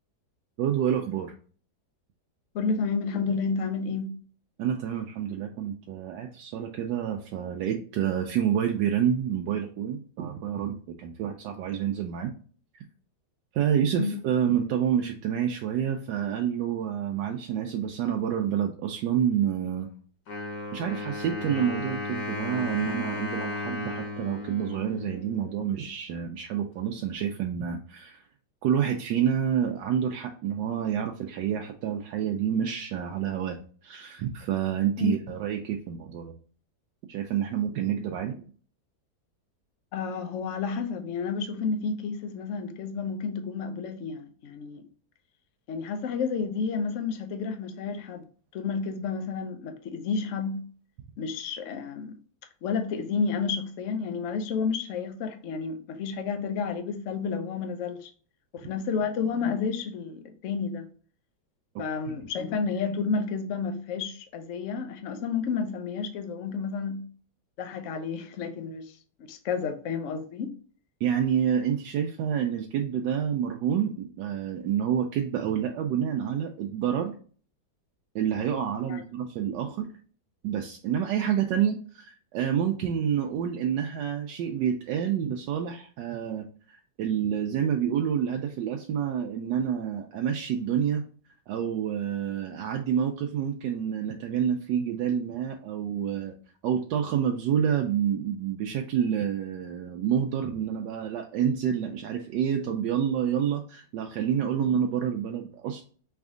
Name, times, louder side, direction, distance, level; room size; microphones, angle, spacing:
voice 1, 0.6-1.3 4.6-12.3 12.7-12.8 13.5-19.9 20.7-28.2 28.6-33.6 33.8-36.3 37.1-38.4 62.1-62.2 71.0-77.1 78.1-79.9 80.4-91.0 91.5-96.3 96.6-105.8, right 9 dB, 90° right, 1.2 m, -28 dB
voice 2, 2.5-4.2 14.0-14.1 35.0-35.1 39.9-44.8 45.7-48.3 48.5-50.7 51.2-52.2 52.6-58.1 58.5-60.9 61.8-67.1 67.6-69.0 69.3-70.5 78.9-79.0, left 5 dB, 60° left, 0.8 m, -31 dB
Wind instrument woodwind instrument, 20.3-25.9, left 2 dB, 85° left, 1.8 m, -35 dB
4.1 x 3.5 x 3.6 m
omnidirectional pair, 1.8 m